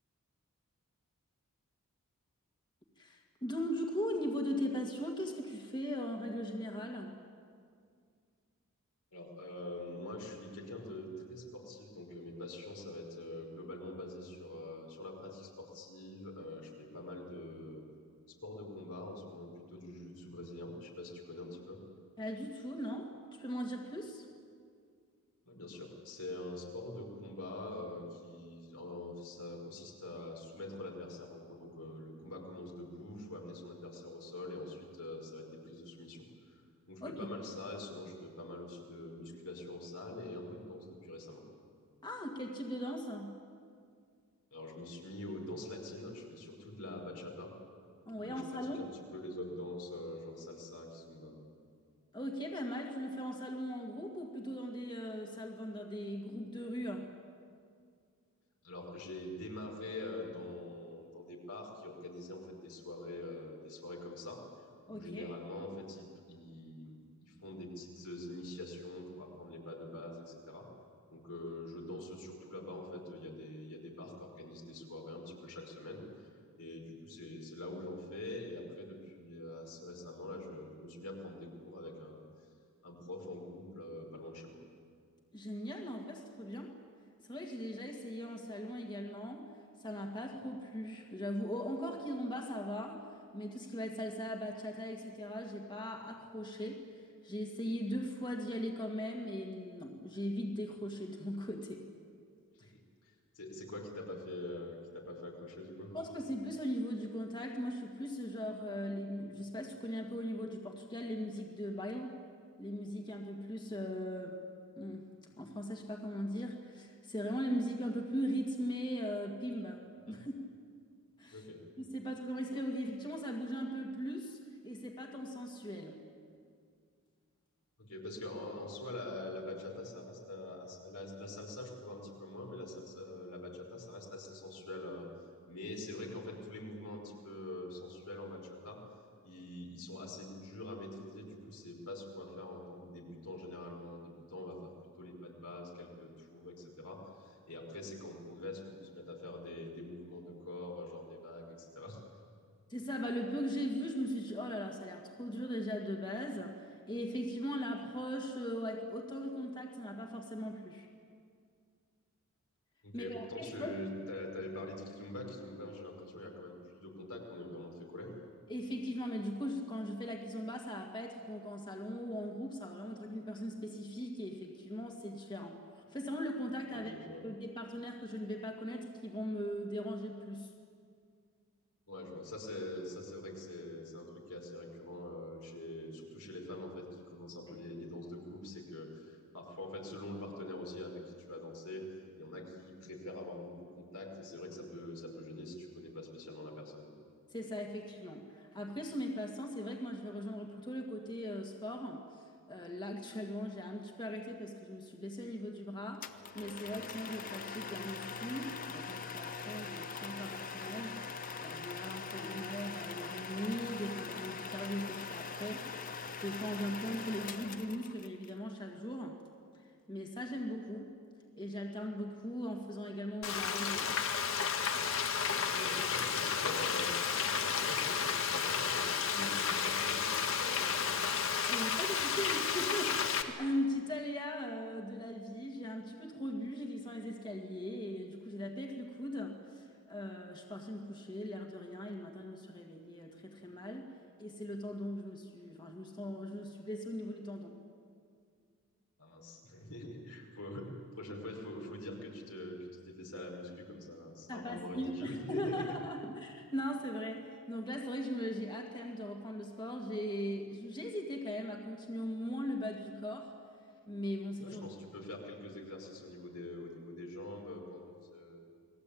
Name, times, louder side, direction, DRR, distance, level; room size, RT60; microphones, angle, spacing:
voice 1, 3.0-7.2 22.2-24.3 37.0-37.3 42.0-43.4 48.1-48.8 52.1-57.1 64.9-65.3 85.3-86.8 87.2-89.5 89.8-93.1 93.3-101.9 102.6-102.7 105.9-112.2 112.6-114.4 114.8-115.1 115.4-120.5 121.2-121.4 121.8-126.0 152.7-160.9 162.9-163.8 168.5-176.9 177.2-180.5 187.5-187.6 197.3-211.0 211.4-215.7 216.2-219.2 219.6-221.0 221.4-224.0 229.1-229.3 231.5-243.9 244.2-247.5 254.3-263.3 263.9-264.6, equal, 20° left, 1 dB, 2.1 m, -39 dB
voice 2, 9.1-17.8 18.4-21.8 25.5-36.3 36.9-41.4 44.5-47.5 48.2-51.4 58.6-64.4 64.9-70.7 71.1-76.3 76.6-82.2 82.8-84.6 102.6-102.7 103.0-105.9 120.0-120.2 121.3-121.6 127.8-135.1 135.5-138.8 139.2-144.7 145.0-152.0 162.8-168.2 176.7-177.2 181.9-197.0 225.4-231.0 249.0-255.6 264.4-268.4, left 1 dB, 85° left, 0 dB, 5.5 m, -45 dB
sound 1, 206.0-218.3, left 5 dB, 40° left, 0.9 m, -42 dB
Frying (food), 223.2-233.2, left 7 dB, 60° left, 1.7 m, -32 dB
30.0 x 21.0 x 8.7 m, 2.2 s
head